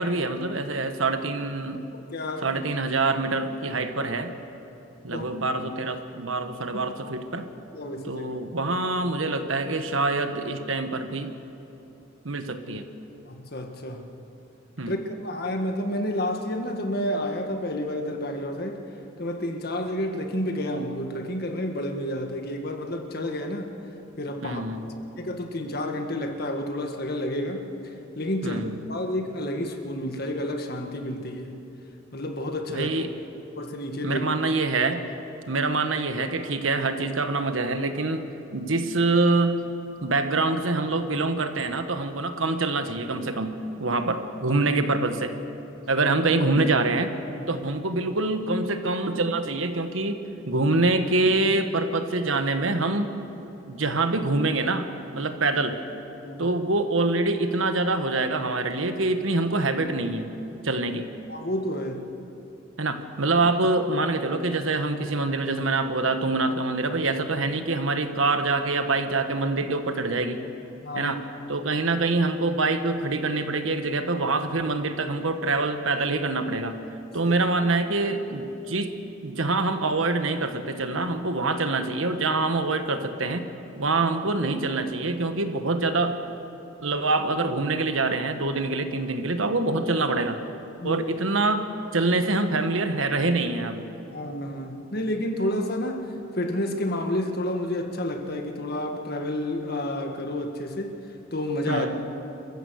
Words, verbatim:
पर भी है, मतलब ऐसे साढ़े तीन क्या? साढ़े तीन हजार मीटर की हाइट पर है, तो लगभग बारह सौ तेरह बारह सौ साढ़े बारह सौ फीट पर। तो ऑब्वियसली। वहाँ मुझे लगता है कि शायद इस टाइम पर भी मिल सकती है। अच्छा अच्छा। ट्रिक। हम्म। हाँ यार, मतलब मैंने लास्ट ईयर ना, जब मैं आया था पहली बार इधर बैंगलोर साइड, तो मैं तीन चार जगह ट्रैकिंग पे गया हूँ। तो ट्रैकिंग करने में बड़ा मजा आता है कि एक बार मतलब चढ़ गए ना, फिर अब पहाड़ हम्म। चढ़ने का तो तीन चार घंटे लगता है, वो थोड़ा स्ट्रगल लगेगा, लेकिन चढ़ने के हम्म। बाद एक अलग ही सुकून मिलता है, एक अलग शांति मिलती है। मतलब बहुत अच्छा भाई, लगता है ऊपर से नीचे मेरा देख। मानना ये है मेरा मानना ये है कि ठीक है, हर चीज़ का अपना मजा है, लेकिन जिस बैकग्राउंड से हम लोग बिलोंग करते हैं ना, तो हमको ना कम चलना चाहिए, कम से कम वहाँ पर घूमने के पर्पज से। अगर हम कहीं घूमने जा रहे हैं तो हमको बिल्कुल कम से कम चलना चाहिए, क्योंकि घूमने के पर्पज से जाने में हम जहाँ भी घूमेंगे ना, मतलब पैदल, तो वो ऑलरेडी इतना ज़्यादा हो जाएगा हमारे लिए कि इतनी हमको हैबिट नहीं है चलने की, हाँ वो तो है। है ना। मतलब आप मान के चलो कि जैसे हम किसी मंदिर में, जैसे मैंने आपको बताया तुंगनाथ का मंदिर है, भाई ऐसा तो है नहीं कि हमारी कार जाके या बाइक जाके मंदिर के ऊपर चढ़ जाएगी, है ना। हाँ तो कहीं ना कहीं हमको बाइक खड़ी करनी पड़ेगी एक जगह पर, वहाँ से फिर मंदिर तक हमको ट्रैवल पैदल ही करना पड़ेगा। तो मेरा मानना है कि जिस जहाँ हम अवॉइड नहीं कर सकते चलना, हमको वहाँ चलना चाहिए, और जहाँ हम अवॉइड कर सकते हैं वहाँ हमको नहीं चलना चाहिए, क्योंकि बहुत ज़्यादा, मतलब आप अगर घूमने के लिए जा रहे हैं दो दिन के लिए, तीन दिन के लिए, तो आपको बहुत चलना पड़ेगा, और इतना चलने से हम फैमिलियर है रहे नहीं हैं आप। हाँ हाँ हाँ। नहीं लेकिन थोड़ा सा ना, फिटनेस के मामले से थोड़ा मुझे अच्छा लगता है कि थोड़ा आप ट्रैवल करो अच्छे से, तो मज़ा आता हम्म। है।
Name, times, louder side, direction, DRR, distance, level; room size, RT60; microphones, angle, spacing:
voice 1, 0.0-1.8 2.4-4.3 5.0-7.5 8.0-11.3 12.2-12.9 14.8-15.0 24.4-24.9 28.4-28.8 32.7-33.1 34.0-35.0 35.5-38.2 38.5-39.6 40.0-45.3 45.9-47.1 47.5-53.2 53.6-54.9 55.1-55.8 56.4-60.3 60.6-61.1 62.8-70.4 70.9-71.2 71.5-76.8 77.1-78.9 79.2-83.5 83.8-86.2 86.8-90.4 90.8-91.7 91.9-93.8 101.7-101.9, right 3 dB, 85° right, 8 dB, 1.4 m, -25 dB
voice 2, 2.1-2.6 5.1-5.2 7.7-8.3 13.3-14.1 14.9-18.8 19.2-23.7 24.2-24.8 25.2-28.6 28.9-31.6 32.1-32.9 33.6-34.3 45.9-46.0 47.6-47.7 55.2-55.3 56.2-56.5 60.7-60.8 61.3-62.1 70.8-71.2 77.3-77.4 83.9-84.0 90.8-91.0 94.1-101.0 101.3-101.9, left 1 dB, 50° left, 4 dB, 1.8 m, -30 dB
28.0 x 15.0 x 6.5 m, 2.9 s
head